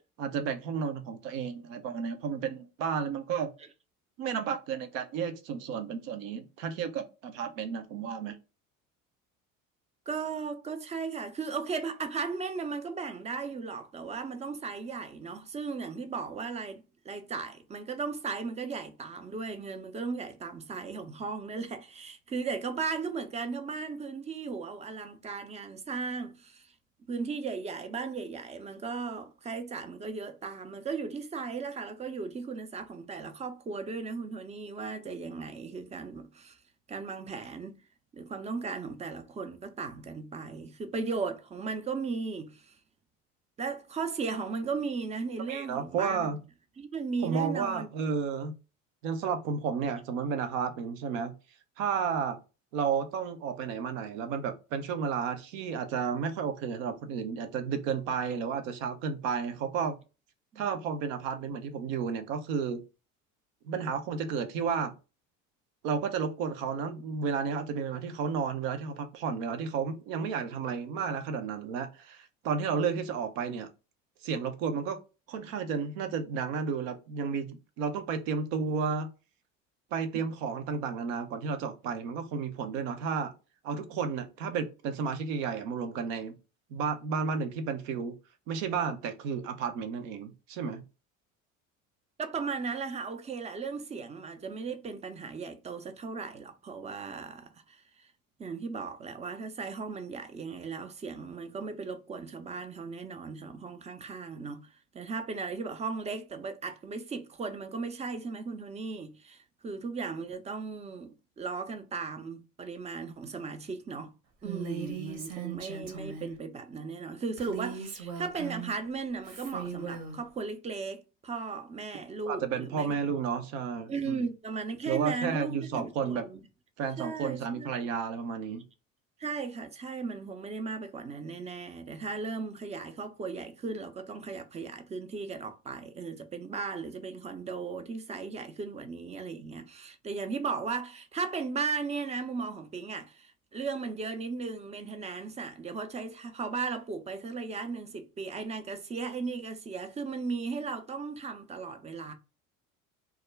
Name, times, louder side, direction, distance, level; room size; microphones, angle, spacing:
voice 1, 0.2-3.5 4.2-8.4 45.5-46.4 47.2-48.5 49.0-51.3 51.8-52.4 52.7-60.0 60.6-62.8 63.6-64.9 65.8-73.7 74.2-75.0 75.3-79.1 79.9-83.3 83.6-86.3 86.7-88.2 88.5-90.8 122.3-124.2 124.9-126.3 126.8-128.6, right 6 dB, 75° right, 0.6 m, -32 dB
voice 2, 10.1-26.7 27.1-36.6 36.9-37.8 38.1-42.8 43.6-46.4 46.8-47.9 60.5-60.7 92.2-98.1 98.4-104.7 104.9-114.1 114.4-123.0 123.9-126.4 127.0-127.9 129.2-152.1, right 4 dB, 20° right, 0.4 m, -36 dB
Female speech woman speaking, 114.4-116.4 117.4-118.8 119.2-120.2, right 7 dB, 60° right, 1.0 m, -39 dB
2.3 x 2.1 x 3.1 m
hypercardioid pair, 70°, 39 cm